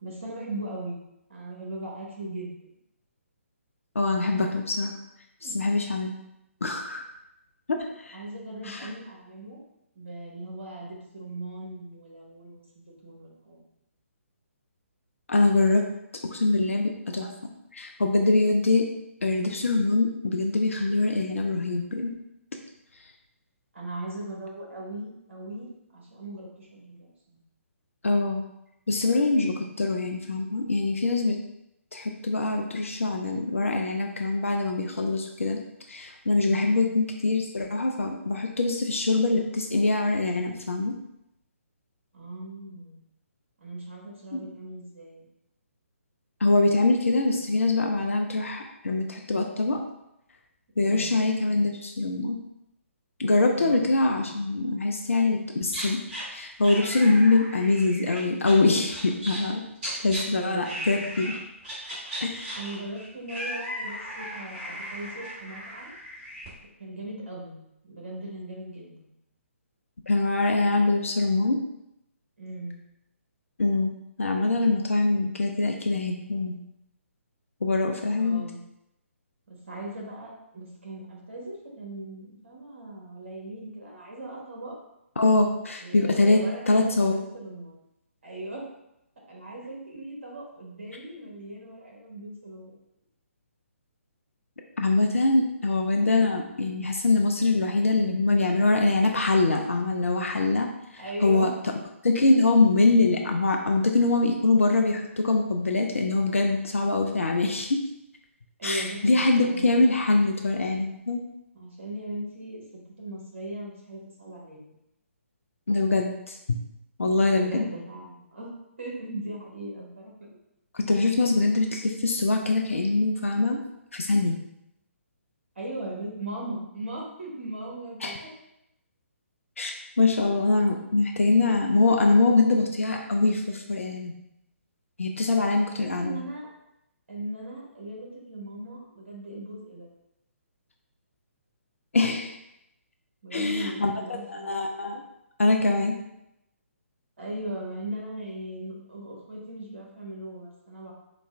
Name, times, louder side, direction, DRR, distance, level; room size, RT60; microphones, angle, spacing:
voice 1, 0.0-1.0 1.3-2.6 5.4-5.6 8.1-9.6 9.9-13.7 23.7-27.4 36.5-36.8 42.1-43.0 43.6-45.3 50.8-51.1 53.5-53.9 60.3-61.1 62.5-66.0 66.8-67.6 67.8-69.1 72.4-72.8 78.1-78.6 79.5-84.7 85.8-87.8 88.2-88.7 89.3-92.7 101.0-101.5 108.6-109.9 111.5-112.6 113.0-114.7 117.3-120.1 125.5-128.3 130.2-130.4 135.5-136.5 137.1-139.9 143.2-144.6 147.2-150.9, right 1 dB, 55° right, -3 dB, 1.2 m, -38 dB
voice 2, 4.0-4.9 5.5-6.1 6.6-7.0 7.7-8.2 8.6-8.9 15.3-15.8 16.3-17.3 17.7-18.8 19.2-22.1 28.0-28.4 28.9-31.4 31.9-35.6 35.9-40.9 44.3-44.4 46.4-49.8 50.8-52.4 53.2-56.0 56.3-59.6 60.0-61.3 62.2-62.5 70.1-71.6 73.6-73.9 74.2-76.6 77.6-78.4 85.2-87.2 94.8-100.7 100.9-101.5 102.0-107.8 108.6-111.2 115.7-116.6 117.0-117.6 120.7-123.6 123.9-124.4 128.0-128.1 129.6-134.2 135.0-136.2 141.9-142.3 143.3-143.9 144.3-145.0 145.4-145.9, left 3 dB, 70° left, 2 dB, 0.4 m, -23 dB
sound 1, 55.6-56.2 56.6-59.5 59.8-60.2 60.6-61.4 61.6-66.5, equal, 15° right, 1.4 m, -37 dB
4.0 x 2.1 x 3.3 m, 0.84 s
figure-of-eight pair, 135°, 8 cm